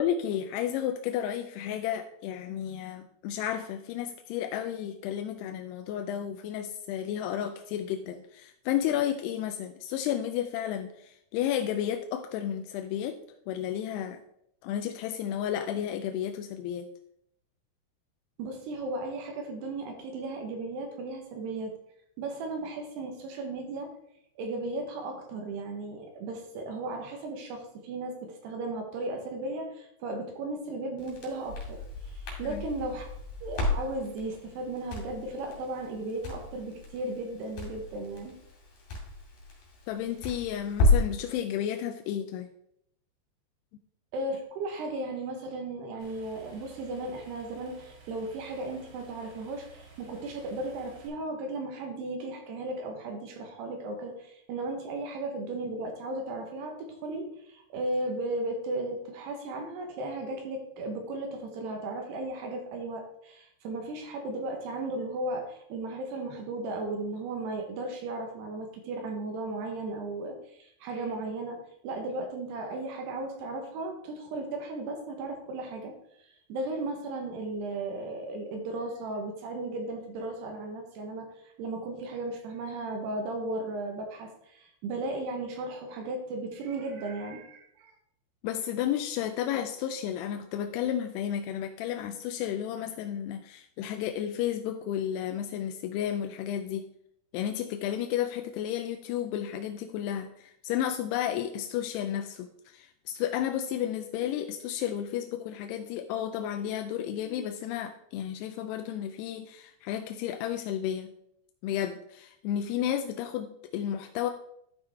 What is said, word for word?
باقول لِك إيه، عايزة آخُد كده رأيِك في حاجة يعني مش عارفة، في ناس كتير أوي اتكلّمت عن الموضوع ده وفي ناس ليها آراء كتير جدًا، فأنتِ رأيِك إيه مثلًا، السوشيال ميديا فعلًا ليها إيجابيات أكتر من سلبيات والّا ليها والّا أنتِ بتحسّي إن هو لأ، ليها إيجابيات وسلبيات؟ بُصّي، هو أي حاجة في الدنيا أكيد ليها إيجابيات وليها سلبيات، بس أنا باحس إن السوشيال ميديا إيجابياتها أكتر يعني، بس هو على حسب الشخص، في ناس بتستخدمها بطريقة سلبية، فبتكون السلبيات بالنسبة لها أكتر، إمم. لكن لو حد عاوز يستفاد منها بجد، فلأ طبعًا إيجابياتها أكتر بكتير جدًا، جدًا يعني. طَب أنتِ مثلًا بتشوفي إيجابياتها في إيه طيب؟ آآ في كل حاجة، يعني مثلًا يعني بُصّي زمان إحنا زمان لو في حاجة أنتِ ما تعرفيهاش ما كنتيش هتقدري تعرفيها غير لمّا حد ييجي يحكيها لِك أو حد يشرحها لِك أو كده، إنما أنتِ أي حاجة في الدنيا دلوقتي عاوزة تعرفيها بتدخلي آآ ب بت تبحثي عنها تلاقيها جات لِك بكل تفاصيلها، هتعرفي أي حاجة في أي وقت، فما فيش حد دلوقتي عنده اللي هو المعرفة المحدودة أو إن هو ما يقدرش يعرف معلومات كتير عن موضوع معيّن أو حاجة معيّنة. لأ، دلوقتي أنت أي حاجة عاوز تعرفها تدخل تبحث بس هتعرف كل حاجة، ده غير مثلًا ال ال الدراسة بتساعدني جدًا في الدراسة أنا عن نفسي، يعني أنا لمّا أكون في حاجة مش فاهماها بادوّر، بابحث، بالاقي يعني شرح وحاجات بتفيدني جدًا يعني. بس ده مش تبع السوشيال، أنا كنت باتكلّم هافهّمِك، أنا باتكلّم على السوشيال اللي هو مثلًا الحاجا الفيسبوك وال مثلًا الإنستجرام والحاجات دي، يعني أنتِ بتتكلّمي كده في حتّة اللي هي اليوتيوب والحاجات دي كلّها، بس أنا أقصد بقى إيه السوشيال نَفْسه، الس أنا بُصّي بالنسبة لي السوشيال والفيسبوك والحاجات دي آه طبعًا ليها دور إيجابي، بس أنا يعني شايفة برضه إن في حاجات كتير أوي سلبية، بجد، إن في ناس بتاخُد المحتوى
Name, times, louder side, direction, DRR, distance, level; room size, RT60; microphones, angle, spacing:
voice 1, 0.0-13.2 13.5-14.2 14.6-16.9 32.4-32.6 39.9-42.5 88.4-96.9 97.3-111.1 111.6-114.3, left 10 dB, 85° left, 6 dB, 2.4 m, -32 dB
voice 2, 18.4-21.7 22.2-23.9 24.4-33.1 33.4-38.3 44.1-87.9, right 2 dB, 75° right, 3 dB, 2.9 m, -35 dB
Crackle, 31.0-41.2, left 2 dB, 60° left, 3.8 m, -32 dB
sound 1, 46.0-51.1, right 5 dB, 55° right, 2.6 m, -53 dB
12.0 x 5.7 x 3.4 m, 0.74 s
omnidirectional pair, 5.0 m